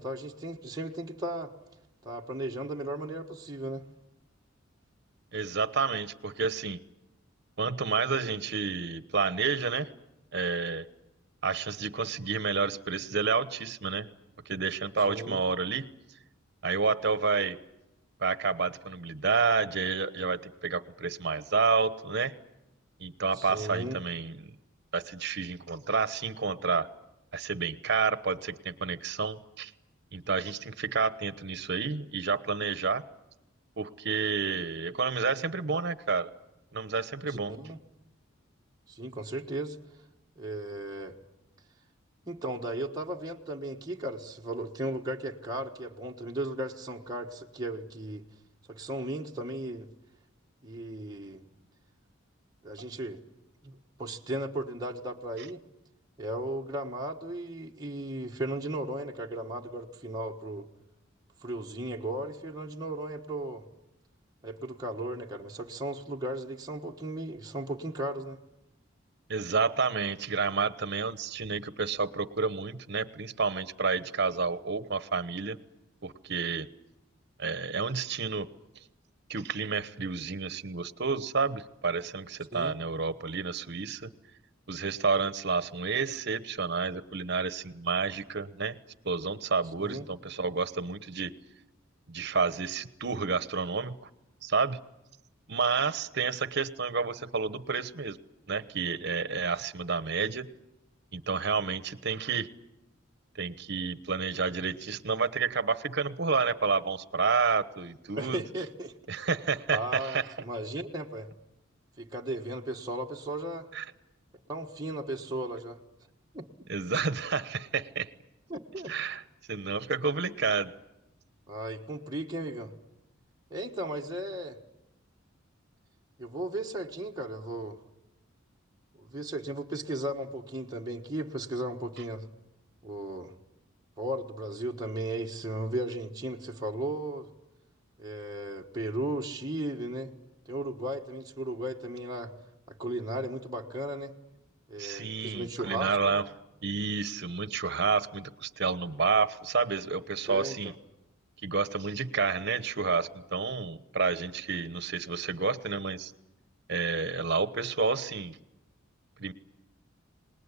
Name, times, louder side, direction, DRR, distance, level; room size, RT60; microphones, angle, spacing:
voice 1, 0.0-1.5 2.0-3.8 15.1-15.4 23.4-24.0 37.3-37.8 38.9-39.8 40.4-41.2 42.3-48.2 48.7-49.9 50.6-51.4 52.6-53.2 53.6-55.6 56.2-60.7 61.4-63.6 64.4-68.4 82.5-82.8 89.8-90.1 108.2-108.9 109.7-111.3 112.0-113.7 114.5-115.8 116.3-116.5 118.5-118.9 121.5-122.7 123.5-124.6 126.2-127.8 129.0-132.3 132.8-133.3 134.0-137.3 138.0-140.1 140.5-142.3 142.7-144.1 144.7-146.2 150.2-150.7, right 1 dB, 20° right, 0 dB, 1.5 m, -36 dB
voice 2, 5.3-6.8 7.6-9.9 10.3-10.8 11.4-14.1 14.5-15.9 16.6-17.6 18.2-22.3 23.0-24.5 24.9-26.9 27.3-29.7 30.1-33.0 33.8-36.3 36.7-37.5 69.3-75.6 76.0-76.7 77.4-78.5 79.3-84.1 84.7-88.7 89.0-91.3 92.1-94.0 94.4-94.8 95.5-98.2 98.5-100.5 101.1-102.5 103.4-108.4 109.1-110.2 113.7-113.8 116.7-118.1 118.9-119.2 119.5-120.7 144.8-146.2 146.6-150.7 151.4-156.1 156.7-158.4 159.2-159.3, right 5 dB, 55° right, 15 dB, 1.1 m, -30 dB
26.5 x 20.0 x 9.9 m, 0.92 s
head